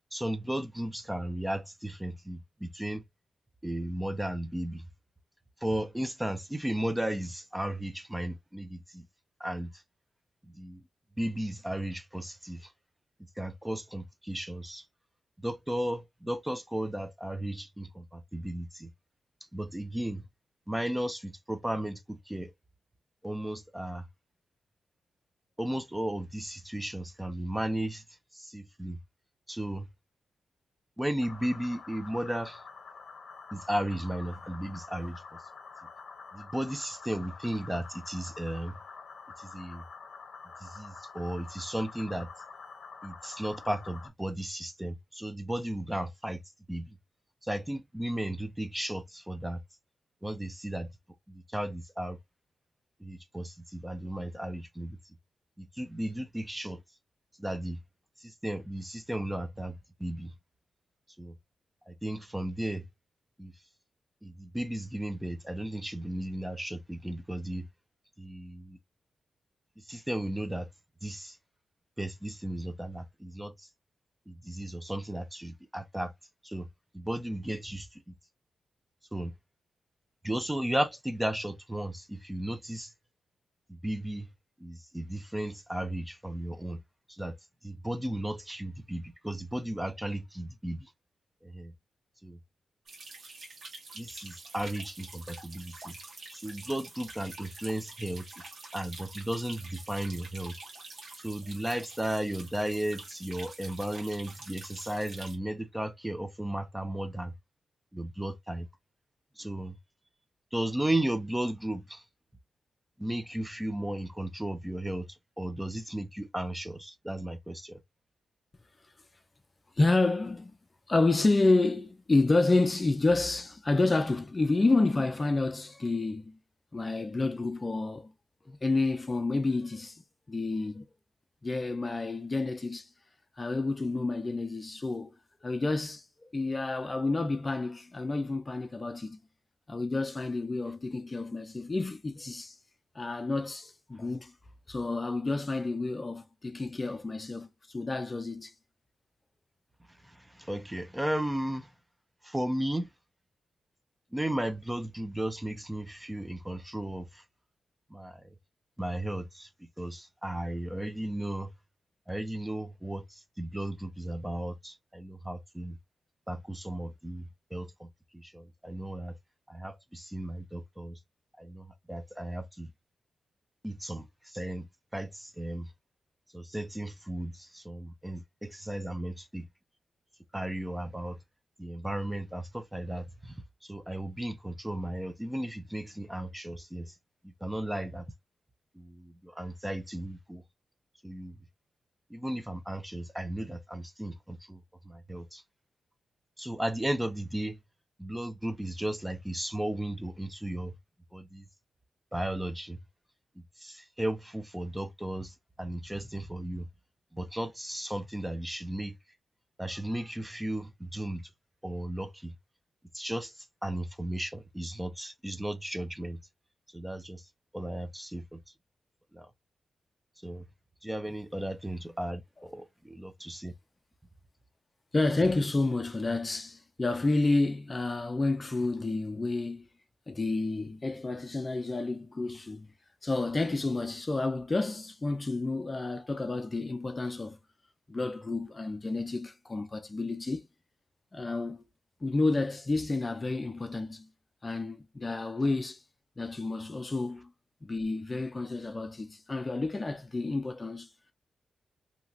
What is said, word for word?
Some blood groups can react differently between a mother and baby. For instance, if a mother is R H negative and the baby is R H positive, it can cause complications. Doctor doctors call that R H incompatibility. But again, minors with proper medical care, almost are almost all of these situations can be managed safely. So when a baby a mother is R H minus and the baby is R H positive, the body system will think that it is um it is a disease, or it is something that it's not part of the body system. So the body will go and fight the baby. So I think women do take shots for that once they see that the, the child is R H positive and the woman is R H negative. They do, they do take shots so that the system the system will not attack the baby. So I think from there, if if the baby is giving birth, I don't think she'll be needing that shot again, because the the the system will know that this pers- this thing is not an act- is not a disease or something that should be attacked. So the body will get used to it. So you also you have to take that shot once if you notice the baby is a different R H from your own, so that the body will not kill the baby, because the body will actually kill the baby. Ehen. So this is R H incompatibility. So blood group can influence health, and but it doesn't define your health. So the lifestyle, your diet, your environment, the exercise, and the medical care often matter more than your blood type. So does knowing your blood group make you feel more in control of your health, or does it make you anxious? That's my question. Yeah, I will say it doesn't. It just I just have to. If even if I find out the my blood group or any form, maybe it is the yeah, my genetics. I'm able to know my genetics, so I will just yeah, I will not be panic. I will not even panic about it. I will just find a way of taking care of myself. If it is uh, not good, so I will just find a way of taking care of myself. So that's just it. Okay. Um for me, knowing my blood group just makes me feel in control of my my health, because I already know I already know what the blood group is about. I know how to tackle some of the health complications. I know that I have to be seeing my doctors. I know that I have to eat some certain quite um some certain foods, some en- exercise I'm meant to take to carry you about the environment and stuff like that. So I will be in control of my health, even if it makes me anxious. Yes, you cannot lie that you, your anxiety will go. So you, even if I'm anxious, I know that I'm still in control of my health. So at the end of the day, blood group is just like a small window into your body's biology. It's helpful for doctors and interesting for you, but not something that you should make that should make you feel doomed or lucky. It's just an information. It's not it's not judgment. So that's just all I have to say for, t- for now. So do you have any other thing to add, or you love to say? Yeah, thank you so much for that. You have really uh, went through the way the health practitioner usually goes through. So thank you so much. So I would just want to know uh, talk about the importance of blood group and genetic compatibility. Uh, we know that these things are very important, and there are ways that you must also be very conscious about it. And if you are looking at the importance,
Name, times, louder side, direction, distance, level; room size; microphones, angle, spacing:
voice 1, 0.1-3.0 3.6-4.8 5.6-9.1 9.4-9.7 10.5-10.8 11.2-12.7 13.4-14.8 15.4-18.9 19.5-20.2 20.7-22.5 23.2-24.0 25.6-28.0 28.3-29.0 29.5-29.9 31.0-32.6 33.5-35.2 36.3-38.8 39.4-39.8 40.6-42.3 43.0-46.4 46.7-47.0 47.4-49.6 50.2-50.9 51.3-52.2 53.0-55.0 55.6-56.8 57.4-57.8 58.2-60.3 61.2-61.3 61.9-62.8 63.4-63.5 64.2-67.7 68.2-68.8 69.9-70.7 71.0-71.4 72.0-73.7 74.3-76.1 76.4-76.7 76.9-78.0 79.1-79.3 80.2-82.9 83.7-84.3 84.6-86.8 87.1-87.3 87.6-90.9 91.4-91.7 92.2-92.4 94.0-95.9 96.3-98.2 98.7-100.5 101.2-107.3 107.9-108.7 109.4-109.7 110.5-112.0 113.0-115.1 115.4-117.8 150.0-151.7 152.2-152.9 154.1-157.2 157.9-158.3 158.8-159.5 159.8-161.5 162.1-165.8 166.3-167.9 168.1-169.1 169.5-171.0 171.4-172.7 173.6-174.7 174.9-175.7 176.3-179.5 180.3-181.2 181.6-183.3 183.6-186.9 187.4-188.1 188.8-190.4 191.0-191.4 192.1-194.6 194.9-195.4 196.4-197.6 198.0-200.7 201.1-201.5 202.1-202.8 203.6-206.7 207.1-209.0 209.6-211.2 211.6-212.3 212.9-213.3 213.6-216.2 216.7-217.2 217.5-218.4 219.1-219.3 220.2-220.5 220.8-223.5, right 1 dB, 10° right, 0.6 m, -35 dB
sound 1, 31.2-44.1, left 5 dB, 65° left, 0.7 m, -47 dB
sound 2, 92.9-105.4, right 3 dB, 70° right, 1.5 m, -47 dB
voice 2, 119.8-120.5 120.9-126.4 126.7-128.1 128.5-130.9 131.4-132.9 133.4-135.1 135.4-139.2 139.7-142.6 143.0-144.3 144.7-148.5 224.9-229.7 230.1-232.7 233.0-237.4 237.9-240.5 241.1-241.6 242.0-244.1 244.4-245.8 246.2-247.3 247.6-250.9, left 3 dB, 35° left, 0.5 m, -29 dB
2.9 x 2.8 x 2.4 m
cardioid pair, 65°, 0 cm